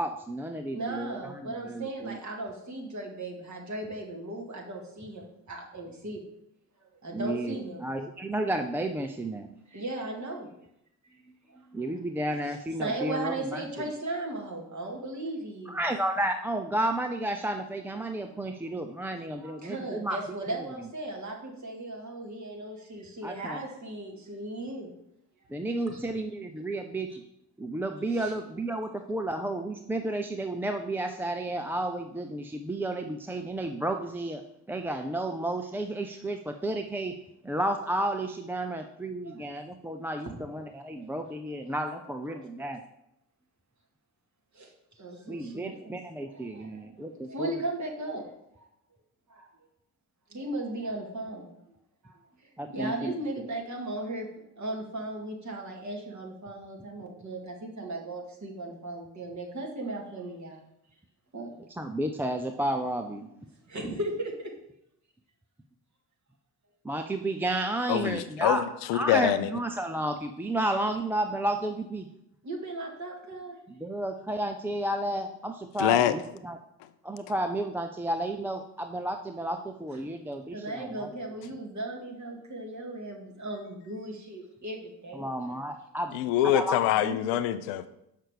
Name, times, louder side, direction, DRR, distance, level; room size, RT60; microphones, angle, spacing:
voice 1, 0.0-2.2 7.1-9.5 11.7-13.6 15.7-20.2 20.5-20.6 23.2-23.6 25.5-27.1 27.6-37.1 37.4-42.8 45.3-47.6 52.6-53.1 61.8-63.3 66.8-68.6 68.9-72.1 73.7-76.6 77.0-81.1 85.1-86.1 86.4-86.8 87.0-87.2, right 1 dB, 5° right, 5 dB, 0.4 m, -32 dB
voice 2, 0.7-6.3 6.8-7.8 9.7-10.5 11.5-11.9 12.4-15.8 18.0-18.2 18.7-18.8 19.0-24.9 25.9-26.1 27.1-27.2 28.1-28.4 39.2-39.5 39.9-40.1 41.0-41.1 41.6-41.7 42.3-42.7 44.5-48.3 48.6-48.7 49.3-49.5 50.3-51.8 52.0-54.3 54.6-60.6 61.3-61.5 63.7-64.5 72.4-73.6 80.5-85.6, right 2 dB, 35° right, 0 dB, 2.2 m, -37 dB
voice 3, 67.9-69.5 75.8-76.1 86.1-87.9, left 11 dB, 65° left, 13 dB, 0.6 m, -25 dB
6.7 x 5.7 x 4.9 m, 0.81 s
figure-of-eight pair, 40°, 48 cm